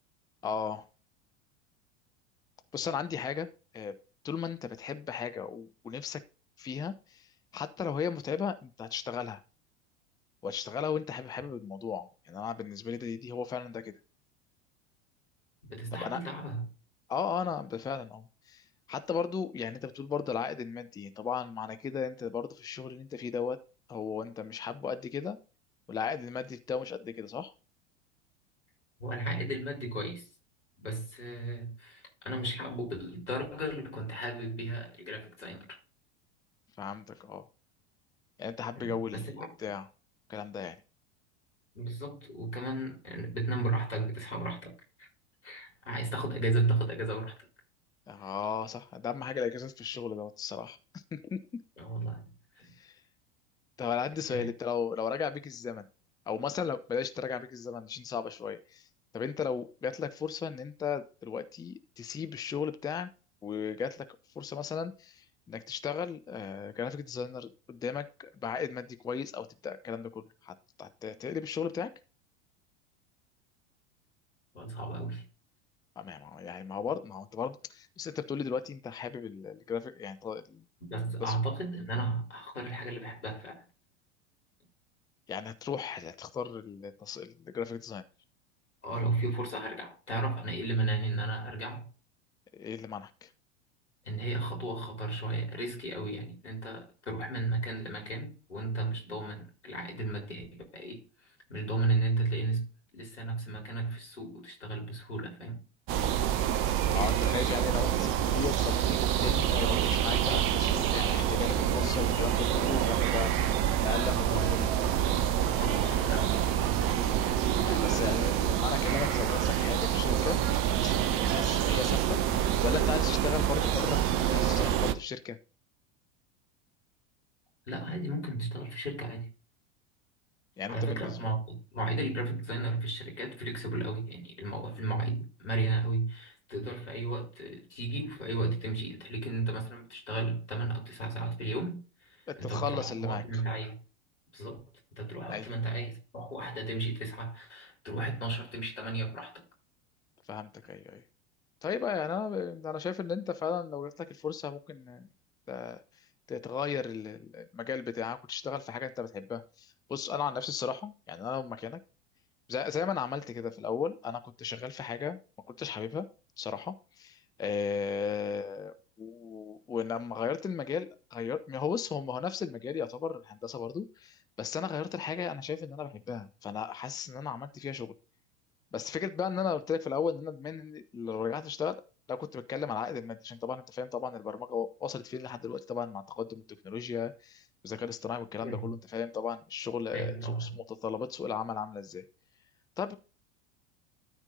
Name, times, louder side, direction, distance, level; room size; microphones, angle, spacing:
voice 1, 0.4-0.8 2.7-3.5 3.7-3.9 4.2-6.2 6.6-7.3 7.5-9.4 10.4-13.9 15.9-16.2 17.1-23.6 23.9-25.4 25.9-27.5 36.8-37.5 38.4-39.9 40.3-40.8 48.1-51.4 52.8-53.0 53.8-55.9 56.3-58.9 59.1-63.1 63.4-64.1 64.4-71.9 76.0-80.7 81.2-81.4 85.3-88.0 92.5-93.3 106.3-106.4 106.9-113.4 113.8-114.7 117.2-120.4 120.8-120.9 121.2-125.4 130.6-131.2 142.3-143.2 145.3-145.5 150.3-151.0 151.6-155.1 155.5-155.8 156.3-161.8 162.5-165.2 165.5-166.1 166.4-177.9 178.7-181.8 182.1-192.0 192.8-193.0, left 7 dB, 10° left, 0.5 m, -36 dB
voice 2, 15.6-16.6 29.0-30.2 30.8-35.8 38.7-39.5 41.7-44.7 45.0-45.1 45.4-47.4 48.2-48.3 51.8-52.3 52.6-52.7 54.3-54.5 74.5-75.2 80.9-83.6 88.8-91.9 94.0-101.0 101.5-102.6 102.9-105.6 114.3-114.5 115.5-116.4 127.7-129.3 130.7-143.8 144.3-144.6 145.0-149.4 188.4-188.7 189.9-190.5, right 2 dB, 75° left, 4.2 m, -34 dB
sound 1, 105.9-124.9, right 10 dB, 35° right, 0.8 m, -27 dB
13.0 x 4.5 x 3.9 m
figure-of-eight pair, 85°, 35 cm